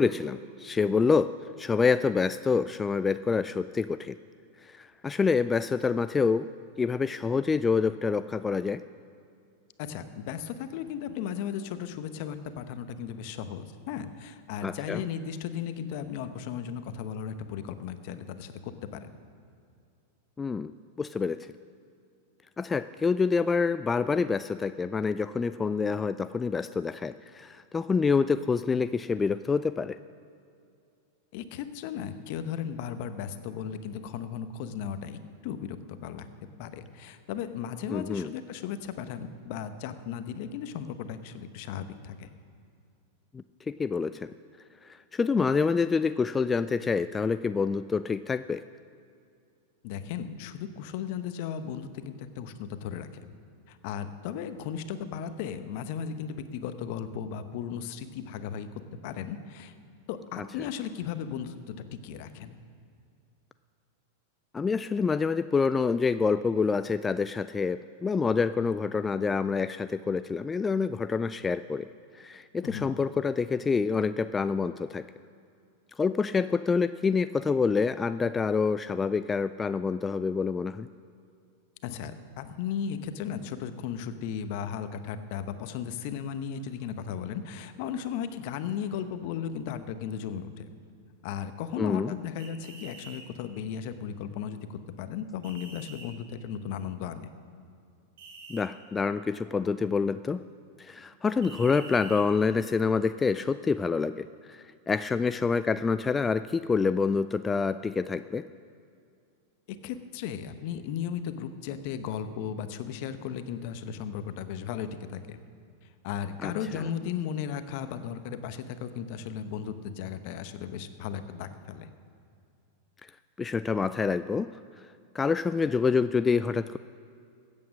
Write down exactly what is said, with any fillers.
করেছিলাম। সে বলল, সবাই এত ব্যস্ত, সময় বের করা সত্যি কঠিন। আসলে ব্যস্ততার মাঝেও কিভাবে সহজেই যোগাযোগটা রক্ষা করা যায়? আচ্ছা, ব্যস্ত থাকলেও কিন্তু আপনি মাঝে, মাঝে ছোট শুভেচ্ছা বার্তা পাঠানোটা কিন্তু বেশ সহজ। হ্যাঁ? আর আচ্ছা। চাইলে নির্দিষ্ট দিনে কিন্তু আপনি অল্প সময়ের জন্য কথা বলারও একটা পরিকল্পনা চাইলে তাদের সাথে করতে পারেন। হুম, বুঝতে পেরেছি। আচ্ছা, কেউ যদি আবার বারবারই ব্যস্ত থাকে, মানে যখনই ফোন দেয়া হয় তখনই ব্যস্ত দেখায়, তখন নিয়মিত খোঁজ নিলে কি সে বিরক্ত হতে পারে? এই ক্ষেত্রে না কেউ ধরেন বারবার ব্যস্ত বললে কিন্তু ঘন, ঘন খোঁজ নেওয়াটা একটু বিরক্তকর লাগতে পারে। তবে মাঝে, হুম, মাঝে হুম। শুধু একটা শুভেচ্ছা পাঠান বা চাপ না দিলে কিন্তু সম্পর্কটা আসলে একটু স্বাভাবিক থাকে। ঠিকই বলেছেন। শুধু মাঝে, মাঝে যদি কুশল জানতে চাই তাহলে কি বন্ধুত্ব ঠিক থাকবে? দেখেন, শুধু কুশল জানতে চাওয়া বন্ধুত্বে কিন্তু একটা উষ্ণতা ধরে রাখে। আর তবে ঘনিষ্ঠতা বাড়াতে মাঝে, মাঝে কিন্তু ব্যক্তিগত গল্প বা পুরনো স্মৃতি ভাগাভাগি করতে পারেন। তো আপনি আচ্ছা। আসলে কিভাবে বন্ধুত্বটা টিকিয়ে রাখেন? আমি আসলে মাঝে, মাঝে পুরোনো যে গল্পগুলো আছে তাদের সাথে, বা মজার কোনো ঘটনা যা আমরা একসাথে করেছিলাম, এই ধরনের ঘটনা শেয়ার করি। এতে হুম। সম্পর্কটা দেখেছি অনেকটা প্রাণবন্ত থাকে। গল্প শেয়ার করতে হলে কী নিয়ে কথা বললে আড্ডাটা আরো স্বাভাবিক আর প্রাণবন্ত হবে বলে মনে হয়? আচ্ছা, আপনি এক্ষেত্রে না ছোট খুনসুটি বা হালকা ঠাট্টা বা পছন্দের সিনেমা নিয়ে যদি কিনা কথা বলেন বা অনেক সময় হয় কি গান নিয়ে গল্প বললেও কিন্তু আড্ডা কিন্তু জমে ওঠে। আর কখনো হুম। হঠাৎ দেখা যাচ্ছে কি একসঙ্গে কোথাও বেরিয়ে আসার পরিকল্পনাও যদি করতে পারেন, তখন কিন্তু আসলে বন্ধুত্বে একটা নতুন আনন্দ আনে। বাহ! দারুণ কিছু পদ্ধতি বললেন তো। হঠাৎ ঘোরার প্ল্যান বা অনলাইনে সিনেমা দেখতে সত্যিই ভালো লাগে। একসঙ্গে সময় কাটানো ছাড়া আর কি করলে বন্ধুত্বটা টিকে থাকবে? এক্ষেত্রে আপনি নিয়মিত গ্রুপ চ্যাটে গল্প বা ছবি শেয়ার করলে কিন্তু আসলে সম্পর্কটা বেশ ভালোই টিকে থাকে। আর কারো আচ্ছা। জন্মদিন মনে রাখা বা দরকারে পাশে থাকাও কিন্তু আসলে বন্ধুত্বের জায়গাটায় আসলে বেশ ভালো একটা দাগ ফেলে। বিষয়টা মাথায় রাখবো। কারো সঙ্গে যোগাযোগ যদি হঠাৎ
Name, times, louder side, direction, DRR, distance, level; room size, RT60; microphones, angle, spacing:
voice 1, 0.0-1.3 1.6-4.2 4.6-6.5 6.8-8.8 14.6-15.0 20.4-20.7 21.0-21.5 22.6-30.0 37.9-38.3 43.7-44.3 44.8-48.6 60.4-60.5 64.5-71.9 72.1-75.0 76.0-80.9 91.8-92.2 98.5-100.4 100.8-108.4 116.4-116.8 123.4-124.5 125.1-126.8, left 5 dB, 15° left, 13 dB, 0.3 m, -27 dB
voice 2, 9.8-19.1 31.3-36.3 36.6-42.3 49.8-53.1 53.7-58.7 59.0-59.7 60.1-62.6 72.6-72.9 81.8-90.7 91.2-94.7 95.0-97.3 109.8-115.4 116.0-121.9, left 8 dB, 55° left, 10 dB, 1.0 m, -36 dB
sound 1, 92.4-93.2 95.4-96.1 98.2-98.6 101.4-102.3, right 4 dB, 65° right, 2.8 m, -46 dB
15.5 x 8.6 x 6.4 m, 2.4 s
hypercardioid pair, 105°, 0 cm